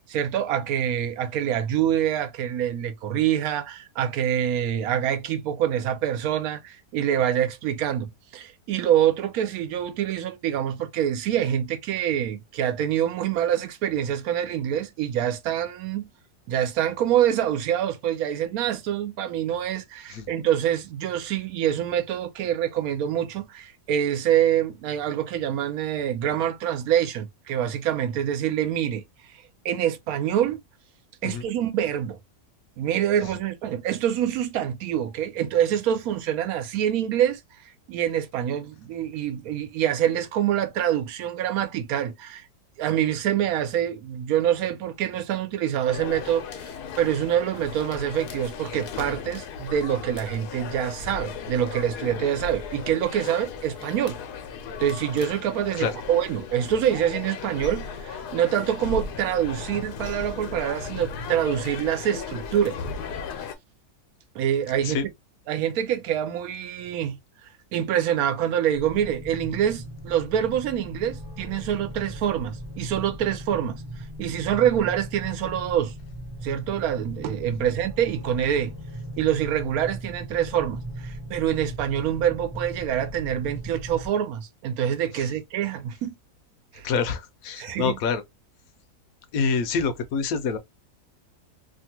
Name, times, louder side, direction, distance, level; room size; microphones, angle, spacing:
voice 1, 0.1-16.1 16.5-29.0 29.6-30.6 31.2-32.2 32.8-37.4 37.9-42.4 42.8-46.5 47.0-54.2 54.8-62.8 64.3-65.0 65.5-67.2 67.7-73.8 74.2-75.9 76.4-78.7 79.2-86.1 86.7-86.9 87.6-87.9, right 10 dB, 75° right, 1.0 m, -25 dB
sound 1, 45.9-63.5, left 5 dB, 90° left, 1.2 m, -36 dB
sound 2, 68.7-84.1, equal, 20° right, 0.5 m, -38 dB
voice 2, 86.7-88.2 89.3-90.6, left 5 dB, 70° left, 1.0 m, -27 dB
2.8 x 2.4 x 2.8 m
omnidirectional pair, 1.7 m